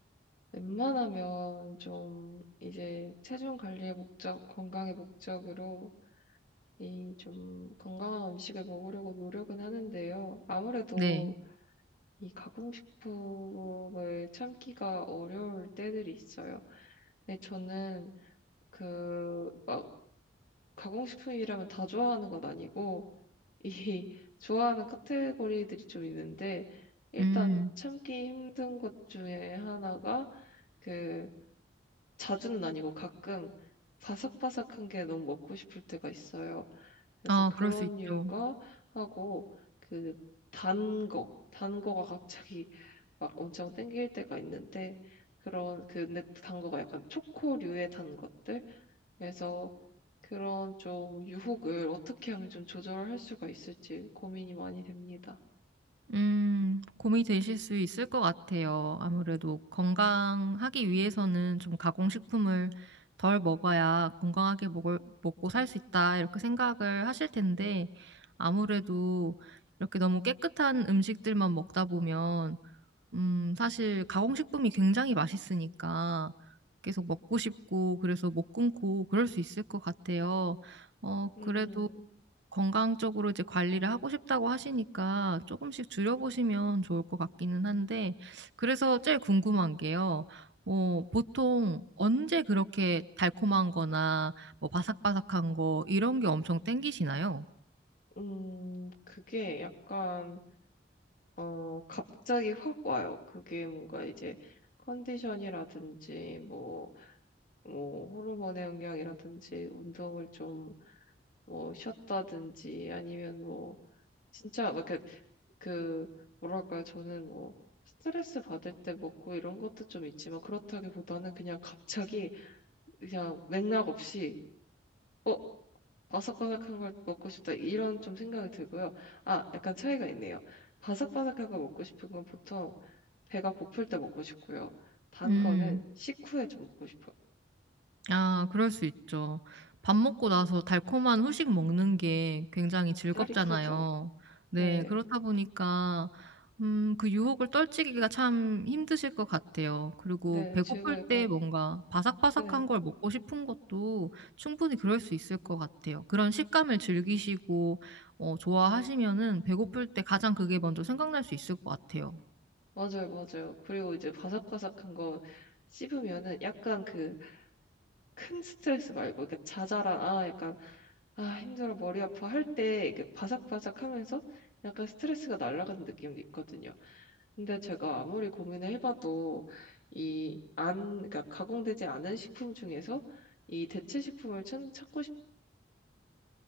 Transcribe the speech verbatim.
웬만하면 좀 이제 체중 관리의 목적, 건강의 목적으로 이 좀 건강한 음식을 먹으려고 노력은 하는데요. 아무래도 네. 이 가공식품을 참기가 어려울 때들이 있어요. 근데 저는 그 막 가공식품이라면 다 좋아하는 건 아니고 이 좋아하는 카테고리들이 좀 있는데 일단 음, 참기 힘든 것 중에 하나가 그 자주는 아니고 가끔 바삭바삭한 게 너무 먹고 싶을 때가 있어요. 그래서 아, 그럴 수 그런 있죠. 이유가 하고 그 단 거, 단 거가 갑자기 막 엄청 땡길 때가 있는데 그런 그 근데 단 거가 약간 초코류의 단 것들 그래서 그런 좀 유혹을 어떻게 하면 좀 조절할 수가 있을지 고민이 많이 됩니다. 음, 고민이 되실 수 있을 것 같아요. 아무래도 건강하기 위해서는 좀 가공식품을 덜 먹어야 건강하게 먹을, 먹고 살 수 있다, 이렇게 생각을 하실 텐데, 아무래도 이렇게 너무 깨끗한 음식들만 먹다 보면, 음, 사실 가공식품이 굉장히 맛있으니까 계속 먹고 싶고, 그래서 못 끊고 그럴 수 있을 것 같아요. 어, 그래도 음, 건강적으로 이제 관리를 하고 싶다고 하시니까 조금씩 줄여보시면 좋을 것 같기는 한데, 그래서 제일 궁금한 게요. 어, 보통 언제 그렇게 달콤한 거나 뭐 바삭바삭한 거 이런 게 엄청 땡기시나요? 음, 그게 약간 어, 갑자기 확 와요. 그게 뭔가 이제 컨디션이라든지 뭐, 뭐 호르몬의 영향이라든지 운동을 좀 뭐 쉬었다든지 아니면 뭐 진짜 막 그, 그 뭐랄까요 저는 뭐 스트레스 받을 때 먹고 이런 것도 좀 있지만 그렇다기보다는 그냥 갑자기 그냥 맥락 없이 어 바삭바삭한 걸 먹고 싶다 이런 좀 생각이 들고요. 아 약간 차이가 있네요. 바삭바삭한 걸 먹고 싶은 건 보통 배가 고플 때 먹고 싶고요. 단 거는 음. 식후에 좀 먹고 싶어요. 아, 그럴 수 있죠. 밥 먹고 나서 달콤한 후식 먹는 게 굉장히 짜릿하죠. 즐겁잖아요. 네, 네. 그렇다 보니까 음, 그 유혹을 떨치기가 참 힘드실 것 같아요. 그리고 네, 제가 배고플 때 약간 뭔가 바삭바삭한 네. 걸 먹고 싶은 것도 충분히 그럴 수 있을 것 같아요. 그런 식감을 즐기시고 어, 좋아하시면은 배고플 때 가장 그게 먼저 생각날 수 있을 것 같아요. 맞아요, 맞아요. 그리고 이제 바삭바삭한 거 씹으면은 약간 그 큰 스트레스 말고 이렇게 자잘한 아 약간 아 힘들어 머리 아파 할 때 이렇게 바삭바삭하면서 약간 스트레스가 날아가는 느낌도 있거든요. 근데 제가 아무리 고민을 해봐도 이 안 그러니까 가공되지 않은 식품 중에서 이 대체 식품을 찾, 찾고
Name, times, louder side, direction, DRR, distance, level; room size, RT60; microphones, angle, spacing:
voice 1, 0.5-5.9 6.8-11.3 12.2-16.9 17.3-18.1 18.7-19.9 20.8-23.0 23.6-26.8 27.1-31.3 32.2-33.5 34.0-37.3 37.6-39.4 39.9-40.2 40.5-44.9 45.4-48.8 49.2-49.7 50.3-55.4 81.4-82.1 98.2-100.4 101.4-104.4 104.9-107.1 107.6-110.7 111.5-113.8 114.3-115.2 115.6-116.1 116.4-117.5 118.0-122.6 123.0-124.4 125.2-125.4 126.1-132.9 133.3-134.7 135.1-136.9 143.1-143.8 144.6-145.0 150.3-151.3 152.4-152.6 162.8-167.4 168.2-177.1 177.4-185.2, left 1 dB, 50° left, 2 dB, 3.3 m, -38 dB
voice 2, 11.0-11.3 27.2-27.7 37.3-38.3 56.1-62.7 63.2-65.0 65.2-68.1 68.4-69.6 69.9-72.6 73.1-76.3 76.8-79.5 79.8-81.9 82.5-97.5 135.2-135.8 138.1-144.1 144.5-146.3 146.6-162.2, right 2 dB, 75° right, 13 dB, 1.0 m, -30 dB
24.5 x 24.0 x 6.9 m, 0.62 s
head